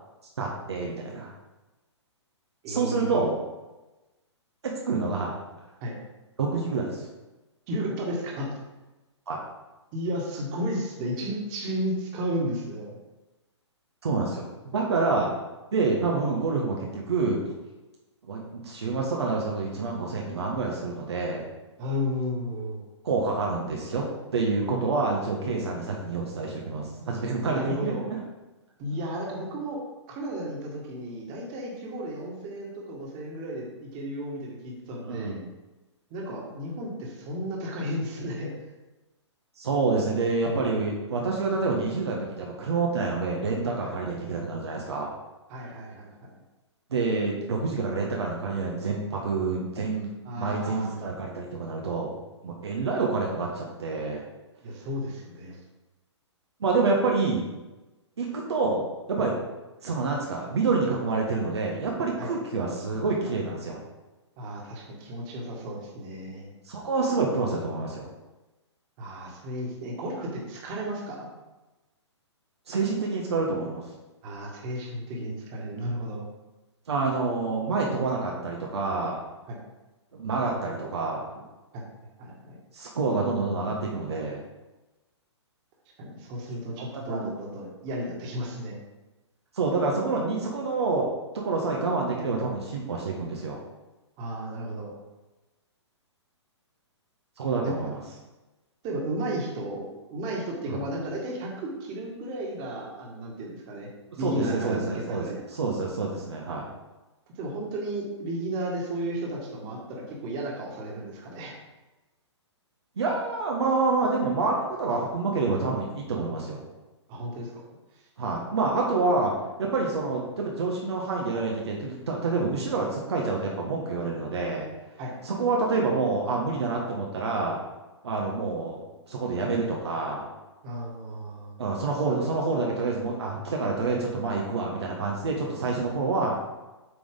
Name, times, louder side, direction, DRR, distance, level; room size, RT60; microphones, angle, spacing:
voice 1, 0.4-1.3 2.7-3.4 4.6-5.3 6.4-7.1 9.3-9.4 14.0-15.3 15.7-17.4 18.3-21.4 23.0-24.0 24.3-28.2 35.1-35.4 39.6-45.1 46.9-52.2 52.4-54.2 56.6-57.4 58.2-59.3 59.8-63.8 66.7-68.1 72.7-73.8 76.9-79.2 80.1-81.4 82.7-84.4 86.9-87.2 89.5-91.1 91.3-93.6 97.4-98.0 100.7-100.8 104.2-105.2 105.5-106.7 113.0-116.7 118.2-119.3 119.6-124.7 125.2-127.6 128.0-130.3 131.6-136.4, right 3 dB, 65° right, -2 dB, 1.4 m, -27 dB
voice 2, 2.6-3.2 5.8-5.9 7.7-8.5 9.9-13.0 21.8-22.8 27.3-28.1 28.8-29.8 30.1-35.4 36.1-38.7 43.8-44.0 45.5-46.3 50.2-51.1 54.6-55.6 62.2-62.3 64.4-66.5 69.0-71.3 74.2-76.3 79.5-79.6 81.7-81.8 82.2-82.6 86.0-88.8 94.2-94.9 97.6-98.0 98.8-103.9 104.2-105.4 107.4-111.5 117.1-117.6 117.9-118.1 125.0-125.1 130.6-131.5, equal, 30° right, -2 dB, 2.1 m, -33 dB
8.6 x 5.3 x 3.8 m, 1.1 s
figure-of-eight pair, 120°, 15 cm